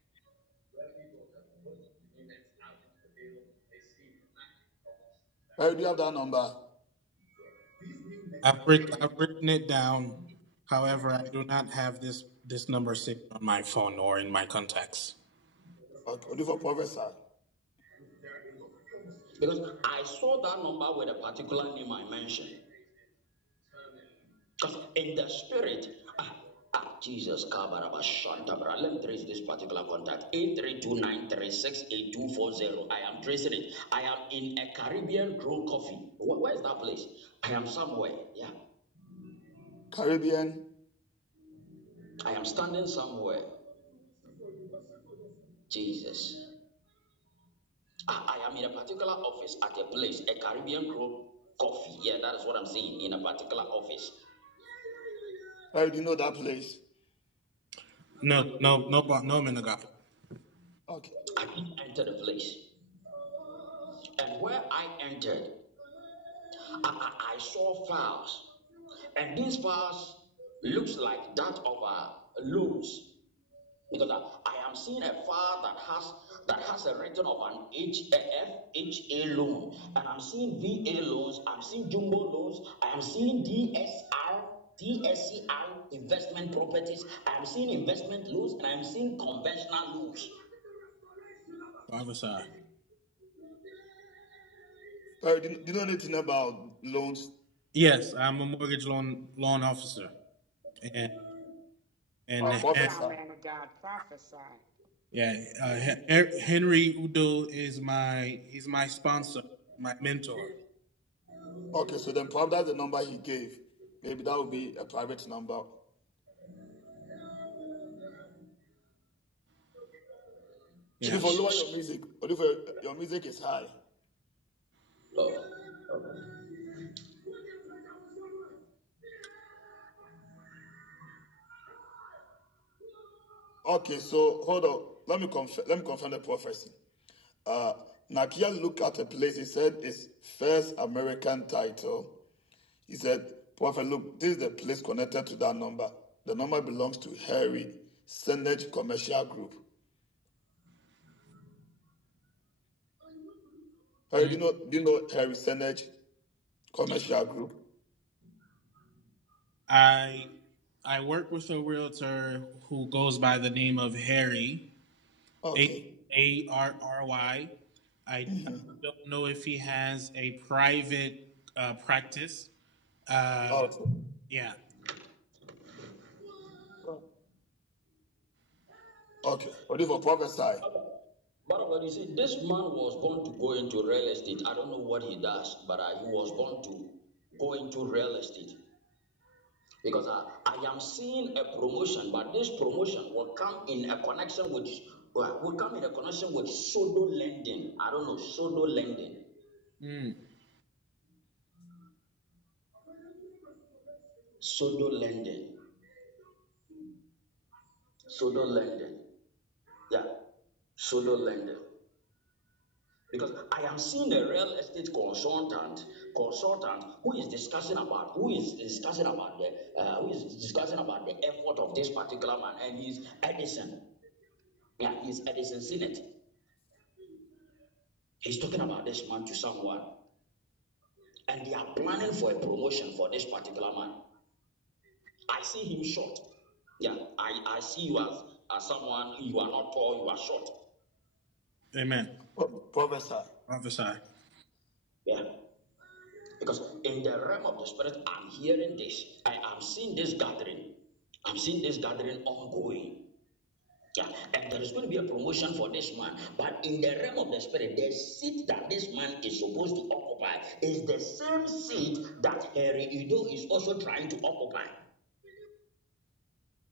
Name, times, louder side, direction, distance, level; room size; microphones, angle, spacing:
voice 1, 0.7-1.8 2.1-2.8 3.2-3.4 3.7-4.1 4.4-4.5 4.9-5.0 7.4-8.5 10.9-11.1 15.8-16.0 17.9-22.8 23.7-24.0 24.6-38.5 39.0-40.1 41.4-44.0 44.2-46.5 48.0-51.1 51.6-55.8 58.1-58.8 61.1-65.4 65.8-70.1 70.4-73.0 73.5-73.6 73.9-84.5 84.8-91.9 92.3-92.6 93.4-95.1 99.9-100.1 100.9-101.5 105.6-105.9 109.2-109.3 109.7-109.8 110.3-110.5 111.3-112.2 114.3-114.6 116.4-118.4 119.7-120.6 121.0-121.6 122.7-122.8 125.1-128.6 129.0-131.2 131.5-132.3 132.8-133.5 151.3-151.5 153.0-153.6 168.3-168.7 169.4-169.5 173.4-173.5 173.8-173.9 174.8-175.0 175.4-176.9 178.7-179.3 180.6-180.8 181.5-186.8 187.4-188.5 189.8-199.4 201.6-201.8 202.9-203.5 203.8-204.0 204.4-205.6 206.0-206.1 206.7-206.9 207.5-207.6 208.0-209.0 209.7-210.1 210.8-211.7 213.1-223.7 224.8-226.0 227.0-227.2 228.2-229.8 231.3-233.9 235.3-236.1 236.8-238.2 238.5-240.4 245.1-245.3 245.8-250.7 251.2-253.0 253.9-264.7 265.2-265.5, right 2 dB, 80° right, 7.0 m, -34 dB
voice 2, 5.6-6.5 16.1-17.1 39.9-40.6 55.7-56.8 60.9-61.0 95.2-96.5 96.8-97.3 102.4-103.2 111.7-113.5 114.0-115.6 121.1-123.7 133.6-136.7 137.5-137.8 138.1-142.1 142.9-143.3 143.6-145.9 146.3-147.7 148.1-149.5 154.1-155.9 156.7-157.5 165.4-165.8 168.3-168.6 173.5-173.7 176.8-177.0 179.2-180.6 242.4-243.3, left 2 dB, 30° left, 2.4 m, -31 dB
voice 3, 8.4-10.1 10.7-13.1 13.4-15.1 57.7-57.8 58.2-59.8 91.9-92.5 97.7-100.1 100.8-101.1 102.3-102.9 105.1-109.4 109.8-110.5 121.0-121.2 154.2-154.3 159.7-160.2 160.8-162.4 162.7-164.6 165.5-165.7 166.1-167.5 168.1-168.3 168.8-171.1 171.6-172.4 173.1-173.7 174.3-174.5 199.8-200.2 241.7-242.1 243.5-244.0, right 4 dB, 65° right, 1.4 m, -28 dB
voice 4, 102.4-104.6, right 3 dB, 20° right, 2.9 m, -42 dB
27.5 x 24.0 x 6.0 m
head